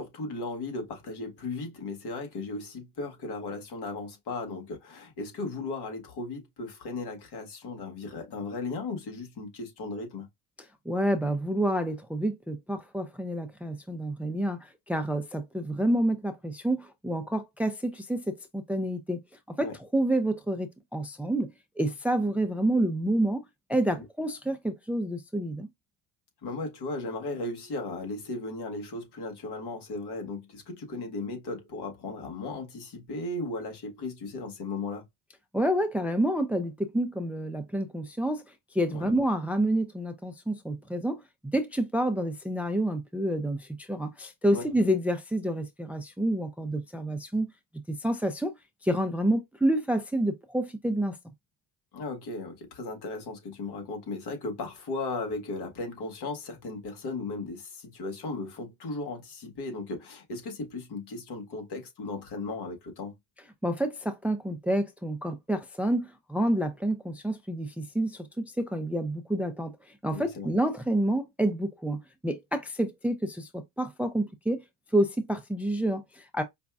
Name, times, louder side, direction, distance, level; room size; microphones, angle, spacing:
voice 1, 0.0-10.3 19.6-19.7 23.9-24.0 26.4-35.0 38.9-39.1 44.5-44.7 51.9-63.1 70.1-70.5, left 3 dB, 60° left, 1.7 m, -36 dB
voice 2, 10.9-19.2 19.6-21.5 21.8-23.4 23.7-25.7 35.5-38.4 38.7-41.2 41.5-47.5 47.9-48.5 48.8-51.2 63.6-69.7 70.0-74.6 74.9-76.4, right 1 dB, 5° right, 0.5 m, -28 dB
5.1 x 2.2 x 2.3 m
hypercardioid pair, 65°, 45 cm